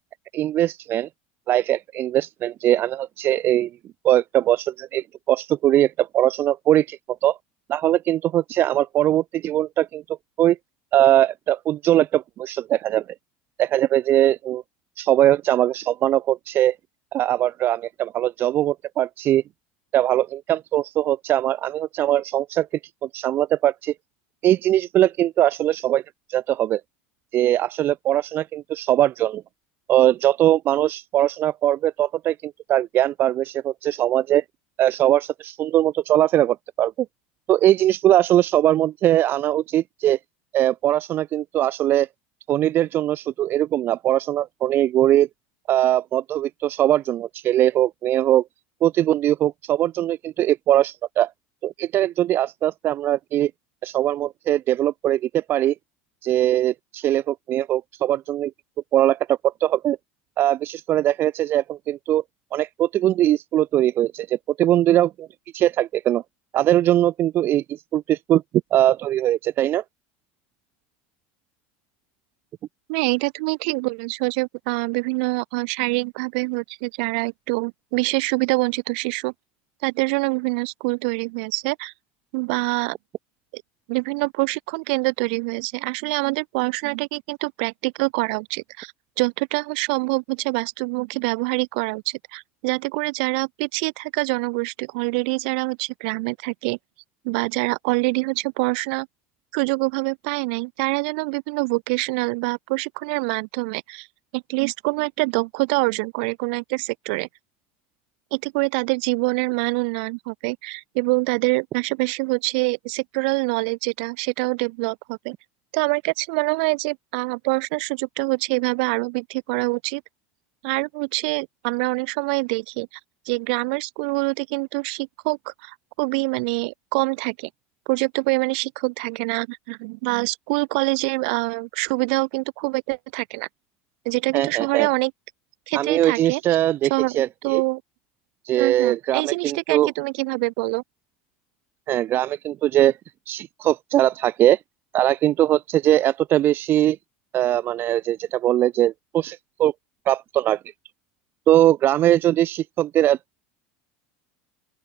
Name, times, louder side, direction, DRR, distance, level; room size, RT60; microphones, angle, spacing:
voice 1, 0.3-1.1 1.5-3.7 4.0-7.4 7.7-10.6 10.9-13.0 13.6-14.6 15.0-16.8 17.1-19.4 19.9-22.7 23.0-23.9 24.4-26.0 26.3-26.8 27.3-29.4 29.9-34.4 34.8-36.9 37.5-40.2 40.5-42.1 42.5-45.3 45.7-48.4 48.8-51.3 51.6-53.5 53.8-55.7 56.2-58.5 58.9-60.0 60.4-62.2 62.5-65.3 65.5-66.2 66.5-68.4 68.7-69.8 134.3-134.9 135.7-137.6 138.4-139.9 141.9-143.0 143.3-144.6 144.9-147.0 147.3-149.7 150.1-150.6 151.5-153.2, right 12 dB, 40° right, 2.4 m, -21 dB
voice 2, 72.9-79.3 79.8-81.9 82.3-83.0 83.5-83.6 83.9-96.8 97.2-99.1 99.5-104.1 104.3-107.3 108.3-115.3 115.7-120.0 120.6-122.9 123.3-127.5 127.9-133.5 134.0-135.1 135.7-136.4 136.9-137.2 137.4-137.8 138.6-140.8, right 30 dB, 70° right, 6.0 m, -25 dB
open air
supercardioid pair, 145°, 6 cm